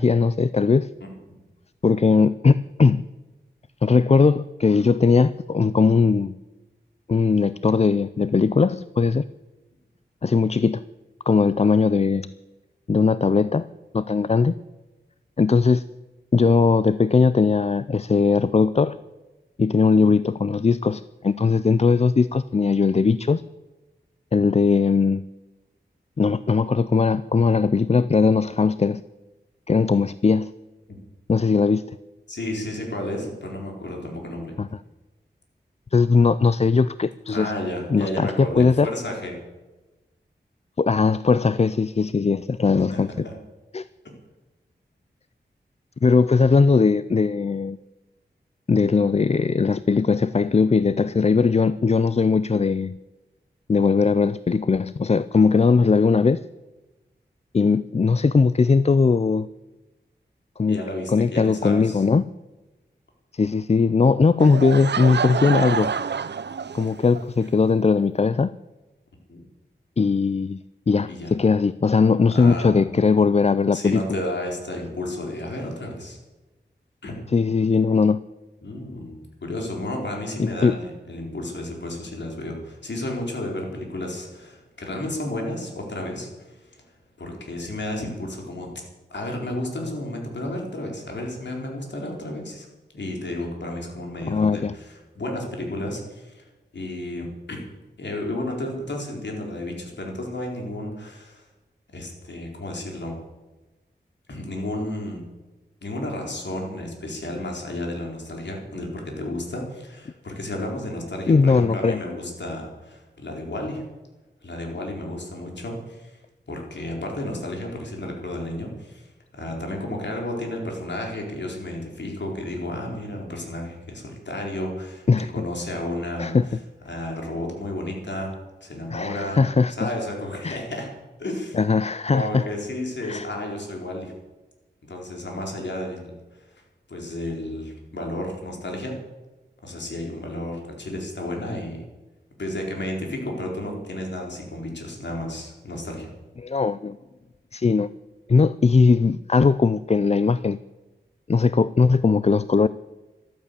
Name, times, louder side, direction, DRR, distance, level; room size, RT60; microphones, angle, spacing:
voice 1, 0.0-0.9 1.8-3.0 3.8-6.4 7.1-9.2 10.2-10.8 11.3-12.3 12.9-13.7 13.9-14.5 15.4-15.8 16.3-19.0 19.6-23.4 24.3-25.2 26.2-29.0 29.7-30.5 31.3-32.0 34.6-34.7 35.9-37.5 37.9-38.9 40.8-43.3 43.7-43.8 46.0-47.8 48.7-53.0 53.7-56.4 57.5-59.5 60.6-60.8 61.1-62.3 63.3-65.9 66.7-68.5 70.0-70.6 70.9-74.2 77.3-78.2 80.4-80.8 94.3-94.7 111.3-112.0 125.1-125.4 126.2-126.5 128.9-129.9 130.4-130.6 131.5-132.4 133.0-133.3 146.4-147.0 147.5-147.9 148.3-150.6 151.3-152.7, left 4 dB, 35° left, 16 dB, 0.4 m, -19 dB
voice 2, 1.0-1.4 30.9-31.0 32.3-34.5 37.3-39.3 42.9-43.3 60.7-62.0 69.3-69.4 71.1-71.3 72.3-72.8 73.7-76.2 77.0-77.2 78.6-80.8 81.1-86.8 87.2-88.8 89.1-92.7 92.9-96.4 96.7-97.6 98.0-101.4 101.9-103.1 104.3-105.2 105.8-113.8 114.4-116.2 116.5-119.1 119.3-126.4 126.9-128.3 128.6-129.4 129.8-130.9 131.2-131.6 132.1-134.1 134.9-136.1 136.9-139.0 139.6-141.8 142.4-146.1, left 1 dB, 75° left, 1 dB, 4.2 m, -32 dB
Laughter / Crowd, 64.4-67.2, right 6 dB, 70° right, 0.7 m, -27 dB
14.0 x 13.5 x 6.9 m, 1.1 s
wide cardioid pair, 60°, 18 cm